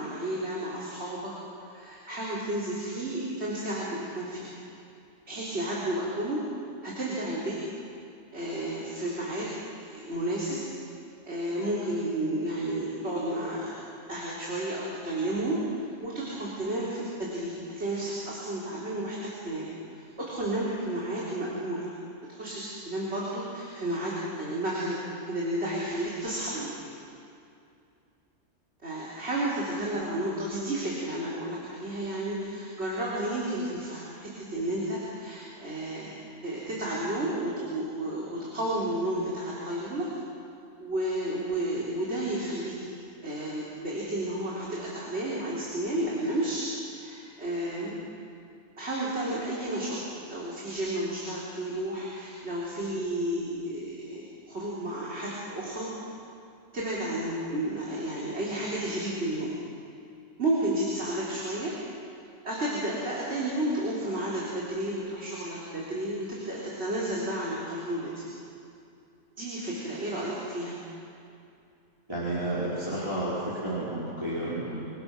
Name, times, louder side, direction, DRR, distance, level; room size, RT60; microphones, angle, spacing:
voice 1, 0.0-1.3 1.6-4.5 5.3-6.4 6.8-7.6 8.3-9.5 9.8-10.6 11.2-13.7 14.1-19.7 19.9-21.9 22.3-26.9 28.8-36.1 36.4-40.1 40.8-42.8 43.2-47.9 48.8-50.0 50.3-55.9 56.7-59.5 60.4-61.7 62.4-68.2 69.4-70.8, right 1 dB, 55° right, -6 dB, 4.1 m, -32 dB
voice 2, 72.1-74.9, right 1 dB, 20° right, -9 dB, 4.5 m, -31 dB
27.5 x 23.5 x 6.1 m, 2.5 s
omnidirectional pair, 1.3 m